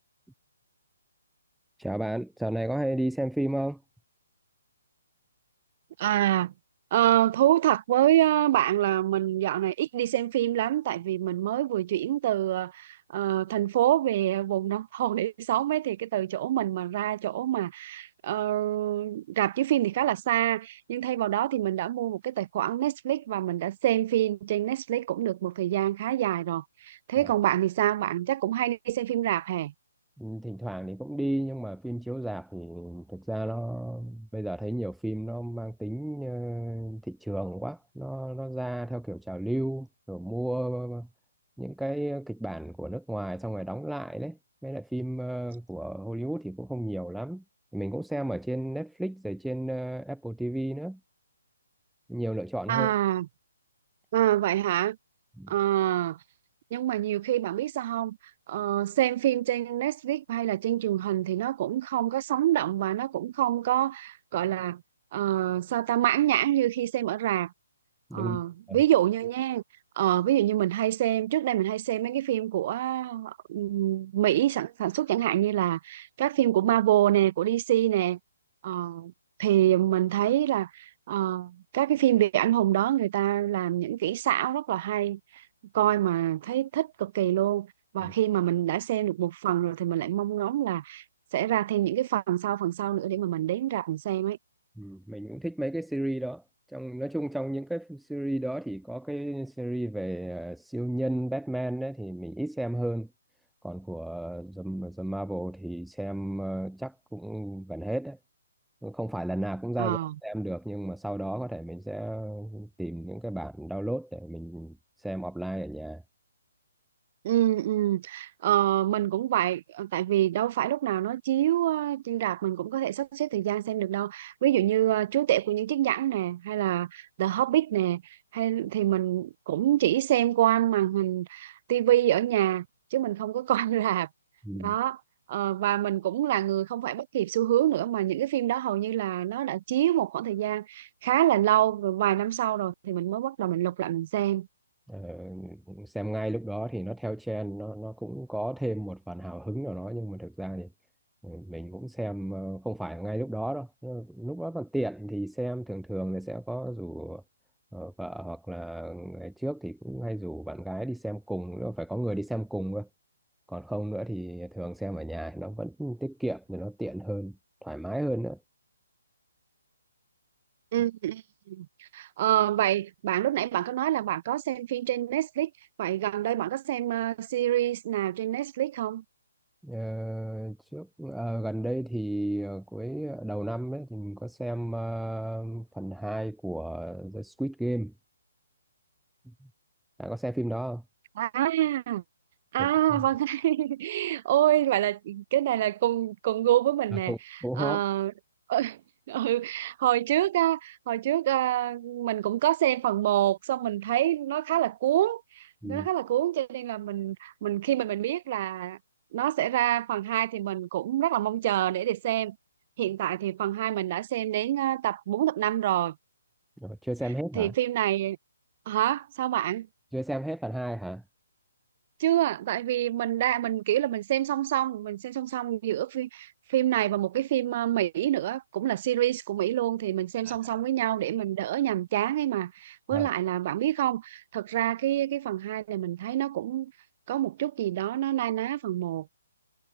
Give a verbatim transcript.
Chào bạn, dạo này có hay đi xem phim không? À, ờ, thú thật với ờ, bạn là mình dạo này ít đi xem phim lắm, tại vì mình mới vừa chuyển từ ờ, thành phố về vùng nông thôn để sống ấy, thì cái từ chỗ mình mà ra chỗ mà ờ, rạp chiếu phim thì khá là xa. Nhưng thay vào đó thì mình đã mua một cái tài khoản Netflix và mình đã xem phim trên Netflix cũng được một thời gian khá dài rồi. Thế À, còn bạn thì sao? Bạn chắc cũng hay đi xem phim rạp hè? ừ, thỉnh thoảng thì cũng đi nhưng mà phim chiếu rạp thì thực ra nó bây giờ thấy nhiều phim nó mang tính ờ, thị trường quá, nó nó ra theo kiểu trào lưu rồi mua những cái kịch bản của nước ngoài xong rồi đóng lại đấy. Mấy lại phim ờ, của Hollywood thì cũng không nhiều lắm. Mình cũng xem ở trên Netflix rồi trên ờ, Apple ti vi nữa, nhiều lựa chọn hơn. À, à vậy hả? À, nhưng mà nhiều khi bạn biết sao không, ờ, xem phim trên Netflix hay là trên truyền hình thì nó cũng không có sống động và nó cũng không có gọi là ờ, sao ta mãn nhãn như khi xem ở rạp. Ờ, Đúng. ví dụ như nha, ờ, ví dụ như mình hay xem trước đây mình hay xem mấy cái phim của ừm, Mỹ sản, sản xuất, chẳng hạn như là các phim của Marvel nè, của đê xê nè. Ờ, thì mình thấy là ờ, các cái phim về anh hùng đó người ta làm những kỹ xảo rất là hay, coi mà thấy thích cực kỳ luôn. Và khi mà mình đã xem được một phần rồi thì mình lại mong ngóng là sẽ ra thêm những cái phần sau phần sau nữa để mà mình đến rạp mình xem ấy. Ừ, mình cũng thích mấy cái series đó. Trong nói chung trong những cái series đó thì có cái series về ờ, siêu nhân Batman đấy thì mình ít xem hơn. Còn của The, The Marvel thì xem ờ, chắc cũng gần hết đấy. Không phải lần nào cũng ra rạp Ờ. xem được nhưng mà sau đó có thể mình sẽ tìm những cái bản download để mình xem offline ở nhà. Ừ, ừ. Ờ, mình cũng vậy. Ờ, tại vì đâu phải lúc nào nó chiếu ờ, trên rạp mình cũng có thể sắp xếp thời gian xem được đâu. Ví dụ như ờ, Chúa tể của những chiếc nhẫn nè, hay là The Hobbit nè, hay thì mình cũng chỉ xem qua màn hình tivi ở nhà chứ mình không có coi rạp Ừ. đó. Ờ, và mình cũng là người không phải bắt kịp xu hướng nữa, mà những cái phim đó hầu như là nó đã chiếu một khoảng thời gian khá là lâu rồi, vài năm sau rồi thì mình mới bắt đầu mình lục lại mình xem. Ờ, xem ngay lúc đó thì nó theo trend, nó nó cũng có thêm một phần hào hứng của nó nhưng mà thực ra thì ừ, mình cũng xem ờ, không phải ngay lúc đó đâu. Nhưng mà lúc đó còn tiện thì xem, thường thường thì sẽ có rủ ờ, vợ hoặc là ngày trước thì cũng hay rủ bạn gái đi xem cùng, nữa phải có người đi xem cùng cơ. Còn không nữa thì thường xem ở nhà thì nó vẫn tiết kiệm rồi nó tiện hơn, thoải mái hơn nữa. Ừ, ừ, ừ. Ờ, vậy bạn lúc nãy bạn có nói là bạn có xem phim trên Netflix. Vậy gần đây bạn có xem ờ, series nào trên Netflix không? Ờ, trước ờ, gần đây thì ờ, cuối đầu năm ấy thì mình có xem ờ, phần hai của The Squid Game. Bạn có xem phim đó không? À, Một à vâng. Ôi vậy là cái này là cùng cùng gu với mình à, nè. cũng cũng hot. Ờ, ừ, hồi trước á, hồi trước à, mình cũng có xem phần một, xong mình thấy nó khá là cuốn, nó Ừ. khá là cuốn cho nên là mình mình khi mà mình biết là nó sẽ ra phần hai thì mình cũng rất là mong chờ để để xem. Hiện tại thì phần hai mình đã xem đến à, tập bốn tập năm rồi. Rồi, chưa xem hết Thì hả? phim này hả? Sao bạn? Chưa xem hết phần hai hả? Chưa, tại vì mình đã mình kiểu là mình xem song song mình xem song song giữa phim phim này và một cái phim ờ, Mỹ nữa, cũng là series của Mỹ luôn, thì mình xem song song với nhau để mình đỡ nhàm chán ấy mà. Với À, lại là bạn biết không, thật ra cái cái phần hai này mình thấy nó cũng có một chút gì đó nó na ná phần một.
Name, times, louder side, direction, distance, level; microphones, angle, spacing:
voice 1, 1.8-3.8 27.2-27.3 30.2-41.1 41.6-47.4 47.7-51.0 52.1-53.0 55.4-55.5 68.1-68.4 68.7-68.8 88.0-88.1 94.8-96.4 96.7-103.1 103.6-108.2 108.8-116.0 134.4-134.8 144.9-150.7 151.2-157.2 157.7-162.9 163.5-168.4 179.6-187.9 189.3-189.4 190.0-190.8 192.6-193.0 196.9-197.8 205.6-205.9 216.6-217.5 219.9-221.0 230.2-230.4 232.9-233.1, right 1 dB, ahead, 3.8 m, -33 dB
voice 2, 6.0-6.5 6.9-29.7 52.7-53.3 54.1-55.0 55.5-56.2 56.7-58.2 58.5-64.8 65.1-67.5 68.1-69.6 70.0-78.2 78.6-79.1 79.4-85.4 85.7-87.7 87.9-91.0 91.3-94.4 109.8-110.1 117.2-132.7 132.9-134.1 134.6-135.0 135.3-144.5 170.7-171.2 171.5-175.5 175.8-179.0 191.2-192.0 192.5-197.1 197.6-198.1 198.5-198.8 199.1-208.8 209.1-212.4 212.8-215.9 217.3-218.2 218.7-219.7 222.0-236.7 237.1-239.1, right 13 dB, 30° right, 8.0 m, -26 dB
hypercardioid pair, 175°, 0 cm